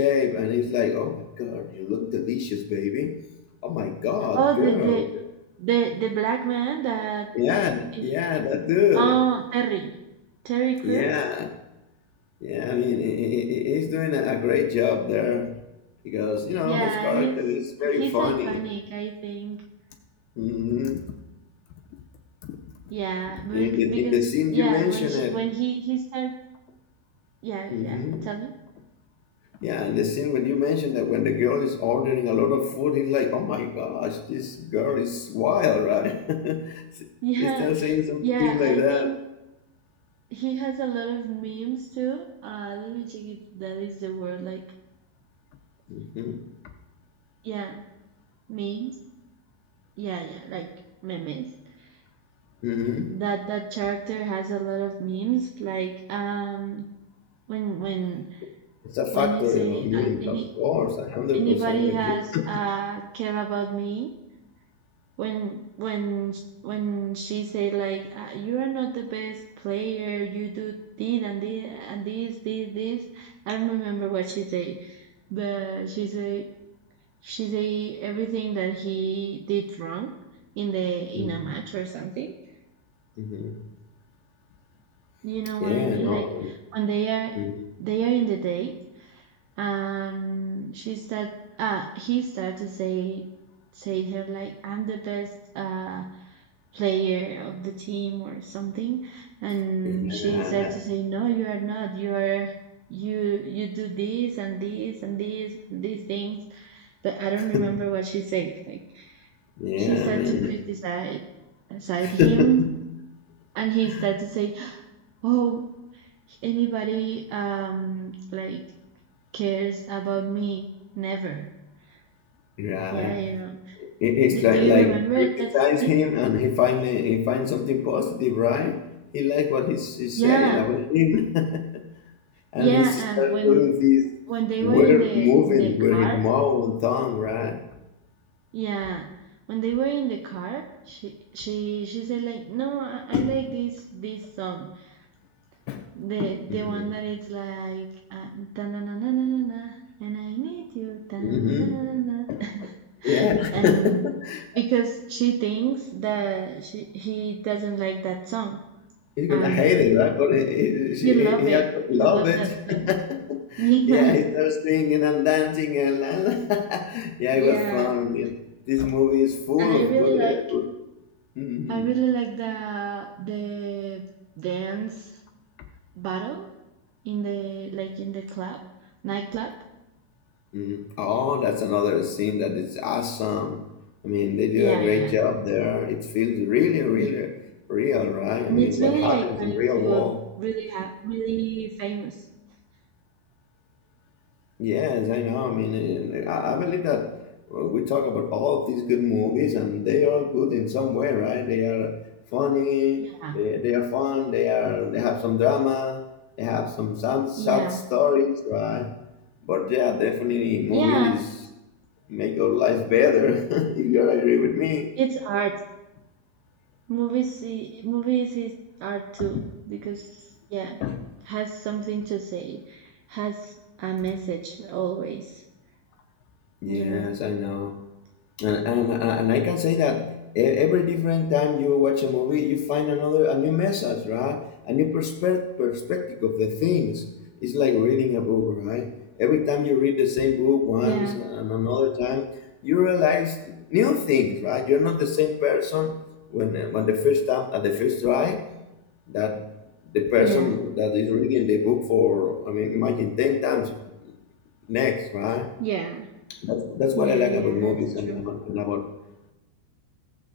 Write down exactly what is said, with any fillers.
babe, and it's like, oh my god, you look delicious, baby. Oh my god, Oh, the the girl. the the black man that Yeah, is yeah, that dude. oh Terry Terry Crews. Yeah, yeah. I mean, he, he- he- he's doing a a great job there because you know his Yeah, character he's is very he's funny. iconic. I think. Hmm. Yeah, In bec- the, in the because scene you yeah, when mentioned she when it. he he said yeah yeah. Tell Hmm. me. Yeah, and the scene when you mentioned that when the girl is ordering a lot of food, he's like, "Oh my gosh, this girl is wild, right?" He Yeah, starts saying something yeah. like I think that. he has a lot of memes too. Uh, let me check if that is the word. Like Hmm. yeah, memes. Yeah, yeah, like memes. Hmm. That that character has a lot of memes. Like um, when when It's a when he factory of say uh, memes, of any course, a hundred percent anybody with you. has uh care about me, when when when she said like uh, you are not the best player, you do this and this and this this this. I don't remember what she said, but she said she say everything that he did wrong in the in a Hmm. match or something. Hmm. You know what I Yeah, mean? Like no. when they are Mhm. they are in the date, and she start uh he started to say say her like I'm the best uh player of the team or something, and she started to Yeah. say no, you are not, you are you you do this and this and this and these things, but I don't remember what she said. Like she Yeah, I started to mean, criticize criticize him, and he started to say, oh, anybody um like cares about me? Never. Yeah, right. you know. He- He's Do, do trying you like remember that criticize scene? him, and he find he finds something positive, right? He like what he's, he's saying Yeah, about him, and he yeah. And start when doing this when they were in weird the in the moving with his car, mouth and tongue, right? yeah, when they were in the car, she she she said like, no, I, I like this this song, the the one that it's like uh, ta na na na na na na, and I need you ta na na na na Hmm. na. Yeah. And because she thinks that she he doesn't like that song, He's gonna hate it, right? and But he, he, you she, love he it, actually you love love it. that song. Yeah, he Yeah, starts singing and dancing and la, la. Yeah, it was yeah. fun. Yeah. This movie is And full I of really good, uh, like good. I Mhm. really like the the dance battle in the like in the club nightclub. Mhm. Oh, that's another scene that is awesome. I mean, they do a Yeah, great yeah. job there. It feels really, Y- really real, right? I And mean, it's what really happens in iconic real too, and world. really ha- really famous. Yes, I know. I mean, uh, I, I believe that uh, we talk about all of these good movies, and they are good in some way, right? They are funny. Yeah, They, they are fun. They are. They have some drama. They have some sad, sad yeah, stories, right? But yeah, definitely yeah. movies make our life better. If you agree with me. It's art. Movies, i- movies is art too because yeah, has something to say, has a message always. You know. Yes, I know. And, and, and I can say that e- every different time you watch a movie, you find another a new message, right? A new perspe- perspective of the things. It's like reading a book, right? Every time you read the same book once Yeah, and another time, you realize new things, right? You're not the same person when when the first time at the first try that the yeah, person that is reading the book for. I mean, imagine ten times next, right? yeah, That's that's what I yeah, like about yeah. movies That's and, true. and about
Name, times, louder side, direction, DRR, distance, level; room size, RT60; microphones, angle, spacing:
voice 1, 0.0-3.2 3.6-5.0 7.3-9.2 10.8-11.5 12.4-15.6 16.1-18.6 20.4-21.1 22.4-22.6 23.5-25.4 27.7-28.3 29.6-36.8 37.4-39.1 45.9-46.4 52.6-53.2 58.8-62.4 81.1-81.3 83.2-83.6 85.6-86.5 87.4-87.6 99.9-100.7 107.5-107.7 109.6-110.5 112.0-112.7 113.8-114.1 122.6-123.2 123.8-128.8 129.1-131.7 132.5-134.1 134.6-137.6 143.1-143.3 145.7-145.9 146.2-146.9 151.2-151.8 152.3-152.5 153.0-154.5 159.2-168.4 168.7-170.7 171.4-171.9 180.5-183.7 184.0-187.3 187.7-190.2 194.6-197.1 197.5-202.0 202.3-206.0 206.4-208.9 209.5-211.2 212.1-214.9 219.2-219.4 220.8-221.0 226.6-227.7 228.4-230.1 230.4-237.0 237.4-238.9 239.2-242.3 242.6-243.4 243.7-246.0 246.3-248.4 249.1-249.4 249.9-253.8 254.7-255.5 256.3-258.9, left 9 dB, 80° left, 4 dB, 2.6 m, -24 dB
voice 2, 4.4-5.0 5.6-7.4 7.9-8.1 9.0-9.9 10.5-11.2 16.6-19.6 22.9-24.2 24.5-26.3 27.4-28.6 37.2-38.0 38.2-39.2 40.3-44.6 47.4-47.8 48.5-48.9 50.0-50.7 51.0-51.5 51.8-51.9 53.1-56.9 57.5-58.5 59.1-60.5 61.3-64.1 65.2-76.5 77.2-80.1 80.6-82.3 85.2-87.4 87.8-89.2 89.6-93.3 93.7-96.4 96.7-102.5 102.9-109.3 109.8-111.2 111.7-112.6 113.6-114.8 115.2-116.1 116.4-118.7 119.3-120.7 121.0-121.5 121.9-122.0 122.9-123.7 124.3-125.5 125.8-126.0 130.2-130.7 132.6-133.6 134.3-136.2 138.5-139.1 139.5-145.0 146.0-154.1 154.6-158.6 159.3-159.8 161.0-161.6 161.9-162.9 163.6-164.2 167.3-167.9 169.6-170.4 171.7-174.1 174.4-175.2 176.0-176.5 177.1-178.6 179.0-179.6 184.5-185.2 187.0-187.1 188.5-192.2 203.0-203.4 207.4-207.8 210.7-211.2 215.0-215.6 216.9-218.5 218.8-220.8 221.3-225.4 226.7-227.2 240.8-241.2 250.2-250.6 255.6-256.1 257.0-258.3, right 9 dB, 90° right, 5 dB, 2.4 m, -28 dB
17.5 x 7.6 x 3.9 m, 0.95 s
omnidirectional pair, 5.6 m